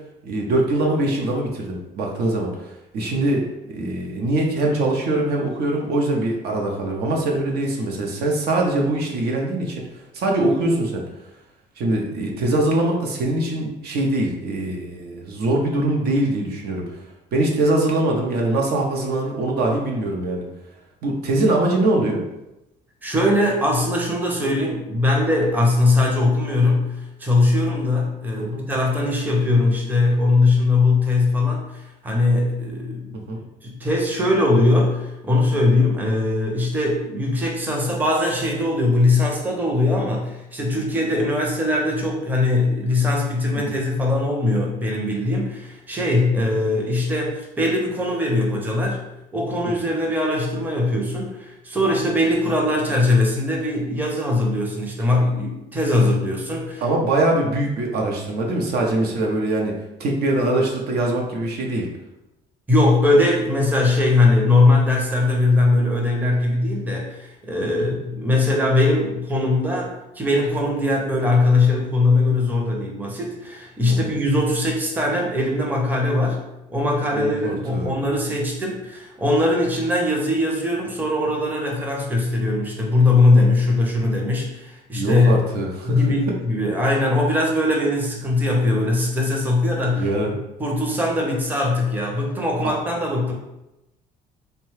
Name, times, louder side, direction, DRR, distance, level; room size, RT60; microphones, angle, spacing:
voice 1, 0.2-3.4 3.7-9.8 10.1-11.0 11.8-17.0 17.3-20.4 21.0-22.2 28.4-28.7 33.3-33.4 43.5-43.7 49.8-49.9 56.8-59.7 60.0-61.9 67.6-67.9 73.9-74.2 77.2-77.9 84.9-86.0 89.9-90.3, right 2 dB, 70° right, 0 dB, 0.7 m, -23 dB
voice 2, 23.0-33.1 33.6-49.0 49.3-56.8 62.7-76.4 76.7-85.4 85.9-90.1 90.6-93.3, left 2 dB, 10° right, -1 dB, 0.6 m, -20 dB
2.8 x 2.2 x 3.2 m, 0.93 s
cardioid pair, 110°, 17 cm